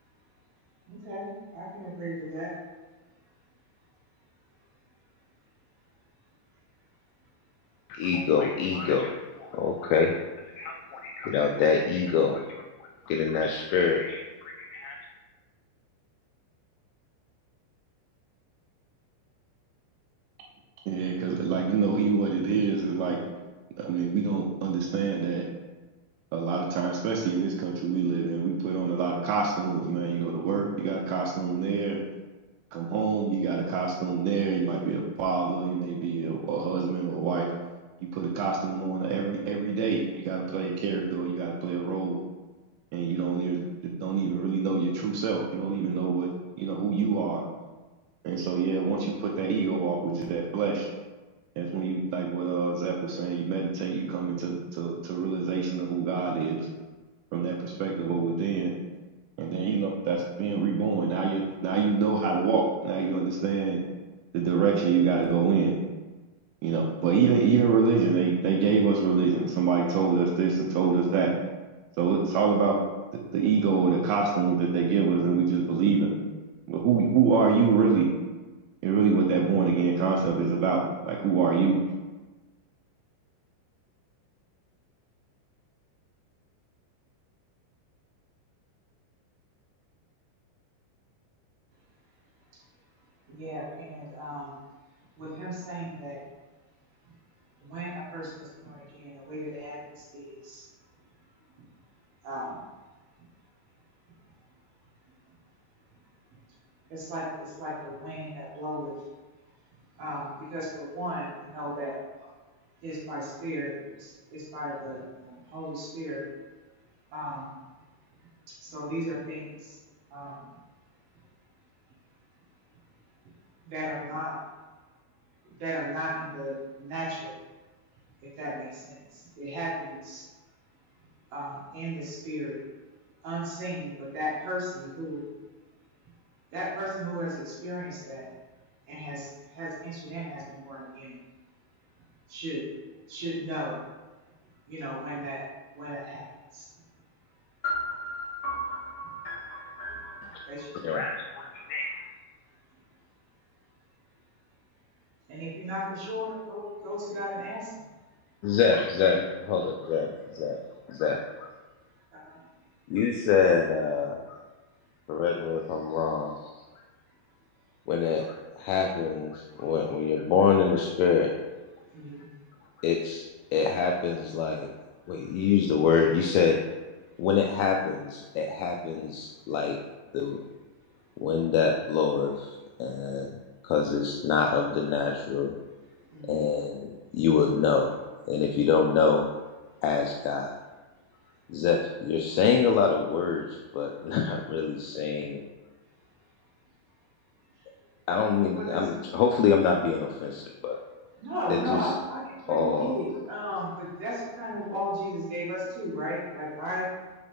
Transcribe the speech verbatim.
Okay, I can agree with that. Ego, ego. Okay. Get out that ego. Get in that spirit. Yeah, because like you know, even what it is is like, I mean, we don't understand that a lot of times, especially in this country we live in, we put on a lot of costumes. Man, you go to work, you got a costume there. Come home, you got a costume there. You might be a father, you may be a, a husband or a wife. You put a costume on every every day. You gotta play a character, or you gotta play a role, and you don't even don't even really know your true self. You don't even know what you know who you are. And so yeah, once you put that ego off, which is that flesh, that's when you like what uh, Zach was saying. You meditate, you come into to, to realization of who God is from that perspective or within. And then you know that's being reborn. Now you now you know how to walk. Now you understand the direction you got to go in. You know, but even even religion, they they gave us religion. Somebody told us this and told us that. So it's all about the, the ego or the costume that they give us, and we just believe in. But who who are you really? And really, what that born again concept is about. Like, who are you? Yeah, and um, with him saying that when a person is born again, the way that it happens is um, it's like it's like a wind that bloweth. Um, because for one, we know that it's by spirit, it's, it's by the um, Holy Spirit. Um, so these are things um, that are not that are not in the natural, if that makes sense. It happens um, in the spirit, unseen, but that person who that person who has experienced that and has has entered in, has been born again, should should know, you know, when that when it happens. They should know. And if you're not for sure, go, go to God and ask Him. Zach, Zach, hold up, Zach, Zach, Zach. You said, uh, correct me if I'm wrong, when it happens, when, when you're born in the spirit, mm-hmm. it's it happens like, wait, you used the word, you said, when it happens, it happens like the wind that bloweth, and because it's not of the natural, and you would know. And if you don't know, ask God. Zeph, you're saying a lot of words, but not really saying. I don't mean. I'm. Hopefully, I'm not being offensive, but no, no, just, I, I can totally um, but that's kind of all Jesus gave us too, right? Like, why?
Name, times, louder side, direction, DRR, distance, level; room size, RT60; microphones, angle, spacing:
voice 1, 0.9-2.5 93.3-94.6 95.2-96.2 97.6-100.7 102.2-102.6 106.9-108.9 110.0-112.3 112.8-116.3 117.1-117.6 118.5-119.8 120.1-120.5 123.6-124.3 125.4-127.4 128.2-130.2 131.3-132.6 133.2-135.3 136.5-138.3 138.9-141.2 142.3-142.6 143.1-143.8 144.7-145.4 145.7-146.2 146.5-146.7 149.0-149.1 149.9-150.2 150.5-151.0 155.3-157.9 162.1-162.4 171.9-172.2 186.1-186.4 197.6-197.7 198.5-198.8 201.2-206.9, equal, 65° right, -6 dB, 2.9 m, -35 dB
voice 2, 7.9-10.1 10.6-12.6 13.1-15.0 150.2-150.4 150.8-152.0 158.4-160.6 160.9-161.5 162.9-164.4 165.1-166.5 167.9-171.3 172.8-173.2 173.5-174.7 175.1-176.6 177.2-179.8 180.1-180.4 181.2-183.4 183.6-185.6 186.3-188.0 188.3-189.3 189.8-190.6 191.5-195.4 198.1-200.8 201.5-201.9 202.5-202.9, left 6 dB, 85° left, 2 dB, 2.5 m, -26 dB
voice 3, 20.9-23.2 23.8-25.5 26.3-32.0 32.7-37.5 38.0-42.2 42.9-46.3 46.6-47.5 48.2-50.9 51.6-56.6 57.3-58.7 59.4-63.8 64.3-65.8 66.6-71.3 72.0-72.8 73.3-76.2 76.7-78.1 78.8-81.8, right 5 dB, 80° right, 0 dB, 2.7 m, -26 dB
sound 1, 147.6-151.5, equal, 40° left, 1.9 m, -35 dB
6.7 x 5.1 x 3.4 m, 1.2 s
omnidirectional pair, 5.4 m